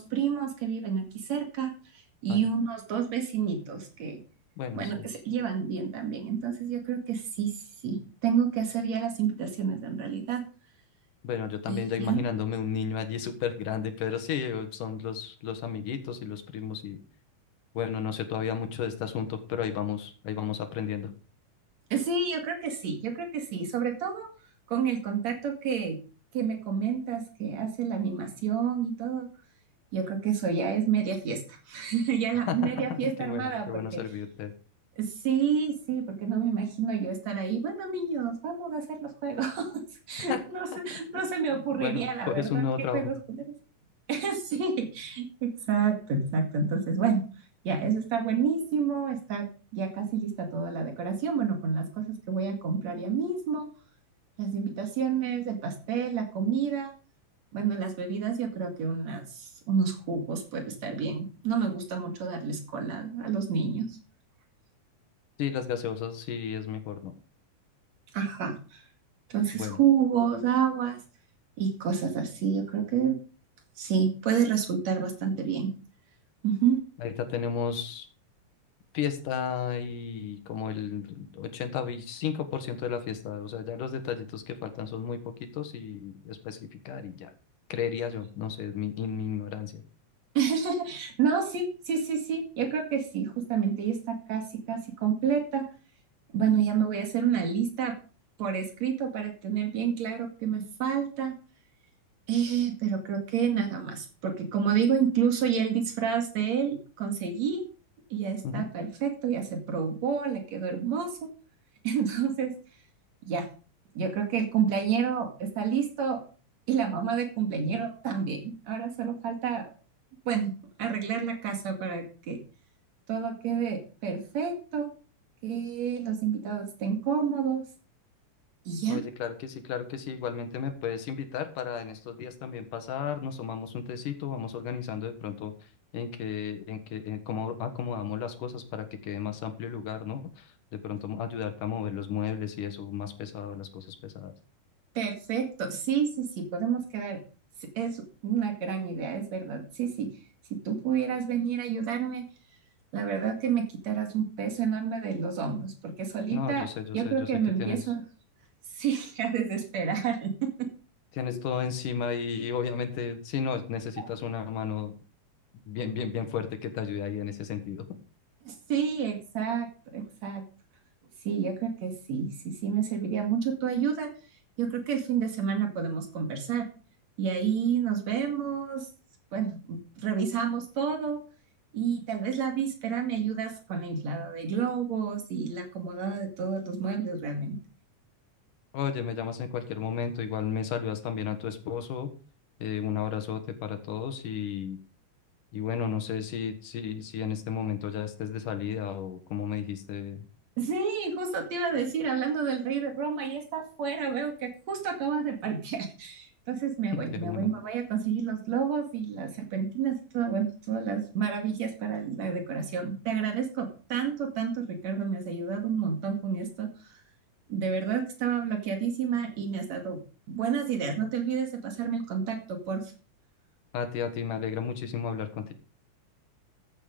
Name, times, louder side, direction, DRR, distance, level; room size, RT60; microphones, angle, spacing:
voice 1, 0.0-1.7 2.2-4.2 4.7-7.5 7.8-10.4 11.7-12.3 21.9-24.3 24.7-26.0 26.3-29.3 29.9-34.0 35.0-39.8 40.1-42.6 42.9-43.4 44.1-47.2 47.6-49.5 49.7-53.7 54.4-56.9 57.5-64.0 68.1-68.8 69.3-71.0 71.6-73.2 73.8-75.7 76.4-76.8 90.3-95.7 96.3-97.9 98.4-101.3 102.3-107.7 108.1-111.3 111.8-112.5 113.2-113.4 113.9-116.2 116.7-119.7 120.3-120.5 120.8-122.4 123.1-124.9 125.4-127.6 128.7-129.0 144.9-146.1 146.4-147.2 147.6-150.1 150.6-152.2 152.9-156.7 156.9-158.0 158.7-160.5 161.3-161.4 164.0-164.1 168.4-169.7 169.9-170.4 171.2-172.3 172.6-174.1 174.6-176.7 177.2-178.9 179.3-181.2 181.7-187.6 200.6-216.7 217.5-220.0 220.3-222.8, right 7 dB, 60° right, 4 dB, 3.3 m, -29 dB
voice 2, 4.6-5.1 11.2-17.0 17.7-21.1 32.5-34.5 40.3-40.4 41.5-43.0 65.4-67.1 69.5-69.8 77.0-78.1 78.9-87.3 87.7-89.8 108.4-108.7 128.9-135.5 135.9-144.3 156.3-157.3 157.6-157.8 161.1-164.9 165.7-167.8 188.7-192.1 192.6-194.8 195.5-200.3 206.9-207.5 223.7-225.5, left 7 dB, 85° left, 8 dB, 3.1 m, -33 dB
14.5 x 7.7 x 5.2 m, 0.37 s
omnidirectional pair, 3.6 m